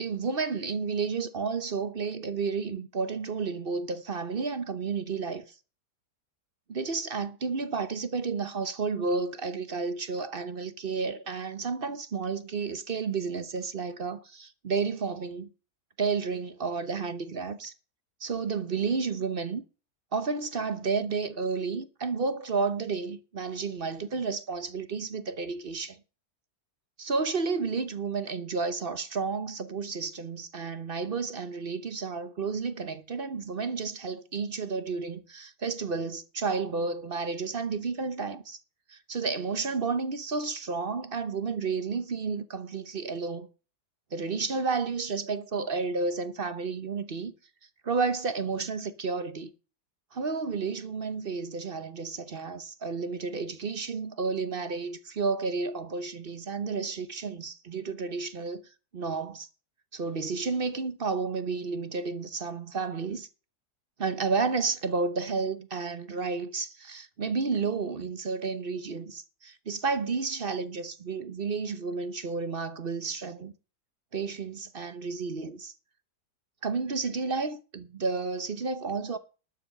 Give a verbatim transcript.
Women in villages also play a very important role in both the family and community life. They just actively participate in the household work, agriculture, animal care, and sometimes small ca- scale businesses like uh, dairy farming, tailoring, or the handicrafts. So the village women often start their day early and work throughout the day, managing multiple responsibilities with the dedication. Socially, village women enjoys our strong support systems, and neighbors and relatives are closely connected, and women just help each other during festivals, childbirth, marriages, and difficult times. So the emotional bonding is so strong, and women rarely feel completely alone. The traditional values, respect for elders, and family unity provides the emotional security. However, village women face the challenges such as a limited education, early marriage, fewer career opportunities, and the restrictions due to traditional norms. So, decision making power may be limited in some families, and awareness about the health and rights may be low in certain regions. Despite these challenges, vi- village women show remarkable strength, patience, and resilience. Coming to city life, the city life also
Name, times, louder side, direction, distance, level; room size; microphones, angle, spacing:
voice 1, 0.0-5.5 6.7-15.5 16.0-17.7 18.2-19.6 20.1-26.0 27.0-38.6 38.9-43.5 44.1-47.3 47.8-49.5 50.1-58.6 58.9-59.5 59.9-63.3 64.0-73.5 74.1-75.7 76.6-79.2, right 4 dB, 40° right, 1.0 m, -31 dB
12.0 x 7.4 x 6.5 m
omnidirectional pair, 1.7 m